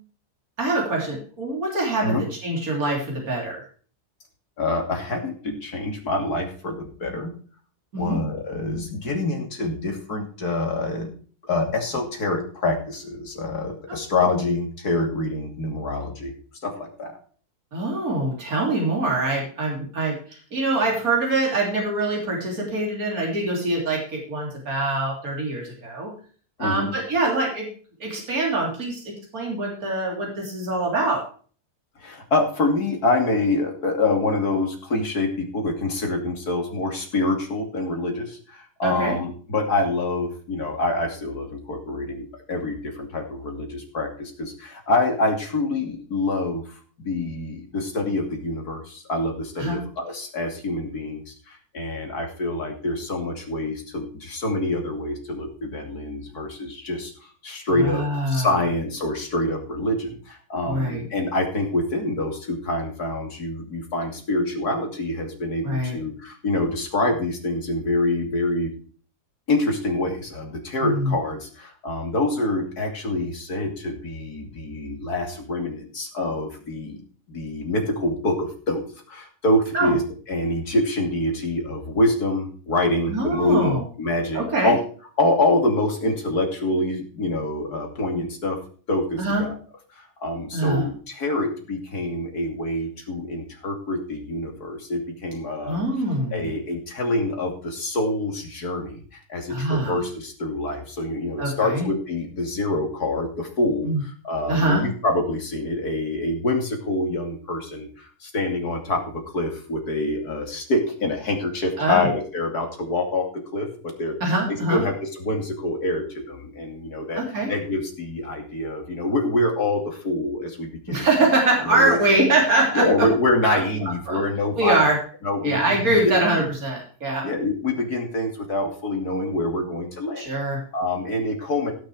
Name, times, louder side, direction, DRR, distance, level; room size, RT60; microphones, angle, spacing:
voice 1, 0.6-3.7 7.9-8.2 13.9-14.0 17.7-26.1 26.6-27.7 28.0-31.2 38.8-39.1 49.6-49.8 57.7-58.5 60.7-61.0 65.6-66.0 70.8-71.1 79.7-79.9 83.1-83.8 84.3-84.7 89.2-89.5 90.5-90.8 95.6-96.5 99.5-100.0 101.4-101.9 103.8-104.0 104.5-104.9 111.8-112.0 114.2-114.8 117.1-117.5 120.9-123.1 123.4-123.6 124.1-124.2 124.6-125.0 125.4-127.3 130.2-130.6, right 2 dB, 65° right, -1 dB, 3.7 m, -23 dB
voice 2, 4.6-7.3 8.0-11.1 11.4-16.3 16.6-17.1 26.6-26.9 32.0-57.1 57.4-68.7 69.5-77.0 77.3-80.0 80.3-84.8 85.2-88.6 88.9-89.6 89.9-95.8 96.3-99.0 99.3-113.3 113.5-114.2 114.7-117.2 117.5-121.1 121.6-122.0 122.7-124.8 125.2-126.2 127.2-130.3 130.7-131.7, left 2 dB, 75° left, 2 dB, 3.2 m, -26 dB
16.5 x 6.7 x 4.8 m, 0.42 s
omnidirectional pair, 1.7 m